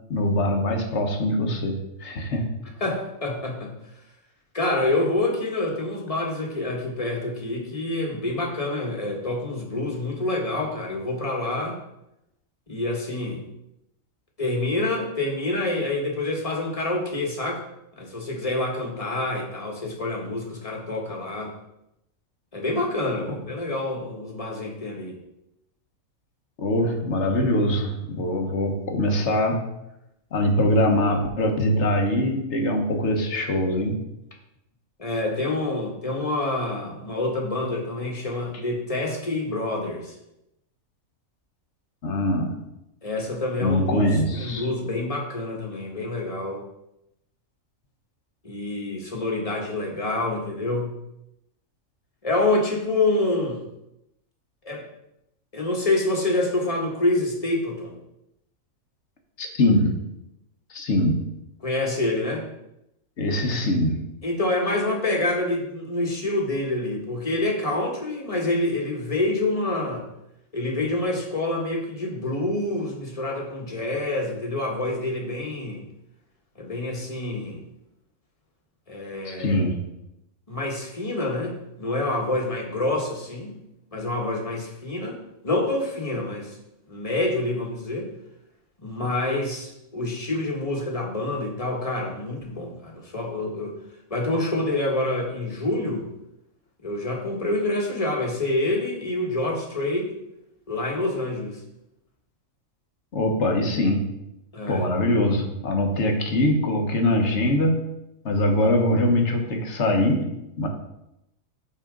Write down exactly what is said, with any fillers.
no bar mais próximo de você? Cara, eu vou aqui, né, tem uns bares aqui, aqui perto aqui que é bem bacana, é, toca uns blues muito legal, cara. Eu vou pra lá e assim, termina, termina e aí depois eles fazem um karaokê, saca? Aí se você quiser ir lá cantar e tal, você escolhe a música, os caras tocam lá. É bem bacana, bem legal os barzinhos que tem ali. Oh, maravilhoso. Vou, vou começar a me programar para visitar aí e pegar um pouco desses shows, hein? É, tem um, tem uma, uma outra banda também que chama The Teskey Brothers. Ah, Essa também é um não blues, um conheço. blues bem bacana também, bem legal. E sonoridade legal, entendeu? É um tipo um. é- eu não sei se você já escutou falar do Chris Stapleton. Sim, sim. Conhece ele, né? Esse sim. Então é mais uma pegada ali no estilo dele ali, porque ele é country, mas ele, ele veio de uma ele veio de uma escola meio que de blues misturada com jazz, entendeu? A voz dele é bem é bem assim, Sim. mais fina, né? Não é uma voz mais grossa assim, mas é uma voz mais fina, não tão fina, mas médio ali, vamos dizer. Mas o estilo de música da banda e tal, cara, muito bom, cara. Eu só, eu- eu- vai ter um show dele agora em julho. Eu já comprei o ingresso já. Vai ser ele e o George Strait lá em Los Angeles. Opa, aí sim. Pô, É, maravilhoso. Anotei aqui, coloquei na agenda, mas agora eu vou- realmente vou ter que sair.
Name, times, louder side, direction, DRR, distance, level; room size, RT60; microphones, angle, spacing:
voice 1, 0.1-2.5 26.6-29.6 30.3-34.0 42.0-42.6 43.6-44.6 59.4-60.0 60.7-61.3 63.2-64.0 79.2-79.8 103.1-104.1 104.7-107.9 108.2-110.3 110.6-110.7, left 1 dB, 55° left, 3 dB, 1.4 m, -23 dB
voice 2, 2.8-3.7 4.5-11.8 12.7-13.4 14.4-17.6 18.0-21.5 22.5-25.2 35.0-40.2 43.0-46.6 48.4-50.9 52.2-53.6 54.6-54.8 55.5-57.9 61.6-62.4 64.2-70.0 70.5-75.8 76.5-77.6 78.9-79.6 80.5-83.5 83.9-85.2 85.4-86.6 86.9-88.1 88.8-93.7 94.1-96.1 96.8-100.1 100.7-101.6 104.5-104.9, left 2 dB, 25° left, 0 dB, 1.5 m, -27 dB
13.0 x 4.4 x 3.8 m, 0.87 s
omnidirectional pair, 1.5 m